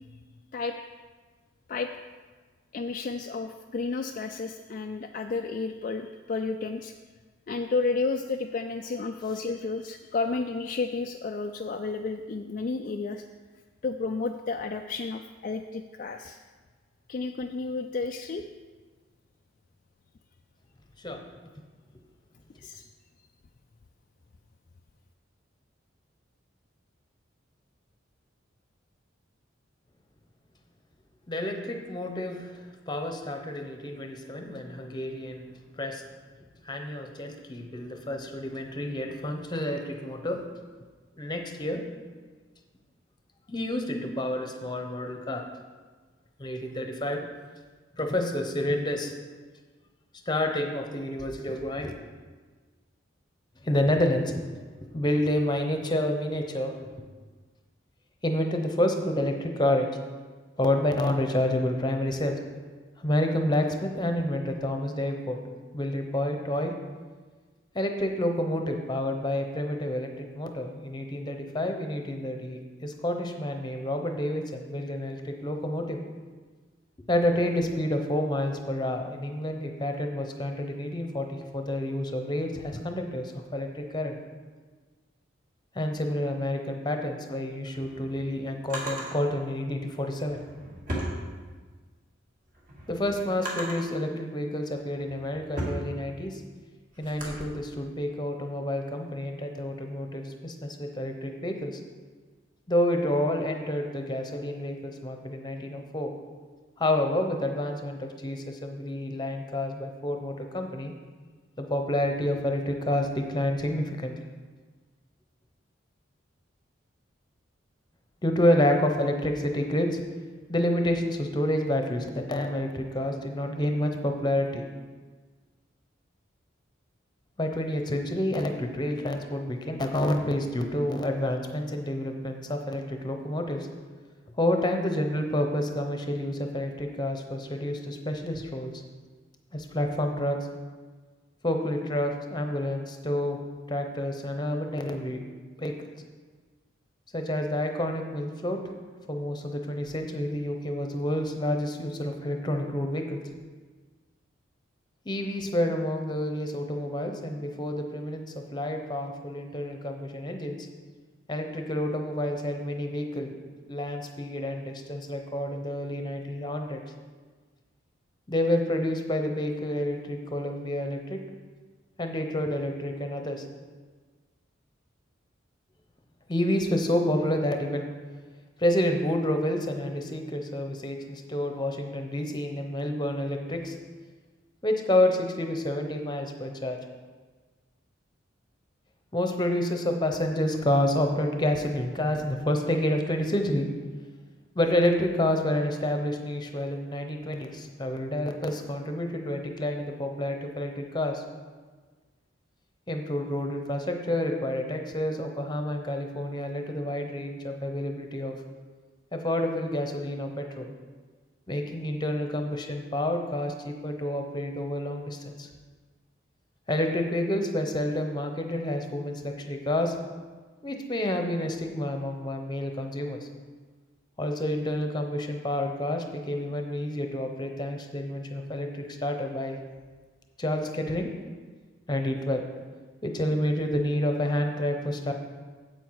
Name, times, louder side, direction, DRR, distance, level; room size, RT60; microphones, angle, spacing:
voice 1, 2.7-6.9 7.5-13.2 13.8-16.4 17.1-18.5 22.6-22.8, left 4 dB, 45° left, 5 dB, 0.3 m, -31 dB
voice 2, 31.3-35.5 35.7-36.0 36.6-40.5 41.2-41.8 43.5-45.5 46.4-47.3 48.0-49.1 50.3-51.9 53.6-54.4 54.8-57.1 58.2-59.9 60.6-62.4 63.0-65.4 65.7-66.7 67.7-76.0 77.1-84.2 85.7-90.4 92.9-96.4 97.0-101.8 102.7-106.1 106.8-110.9 111.6-114.2 118.2-120.0 120.5-124.7 127.4-133.7 134.4-138.7 139.5-140.5 141.4-143.4 143.7-145.2 145.6-145.7 147.1-148.6 149.1-153.2 155.0-160.7 161.3-163.4 163.7-166.8 168.3-171.2 172.0-173.4 176.3-177.9 178.6-183.8 184.6-186.8 189.1-193.7 194.5-201.2 202.9-208.4 209.1-210.7 211.5-215.5 216.7-219.9 220.6-223.3 224.2-229.6 230.4-231.1 231.9-232.4 233.0-235.1, left 1 dB, 25° left, 5 dB, 0.8 m, -29 dB
Drawer open or close, 87.5-89.1 90.2-91.8 92.3-94.0 94.6-97.4, right 1 dB, 45° right, 2.2 m, -37 dB
8.8 x 7.9 x 4.7 m, 1.4 s
head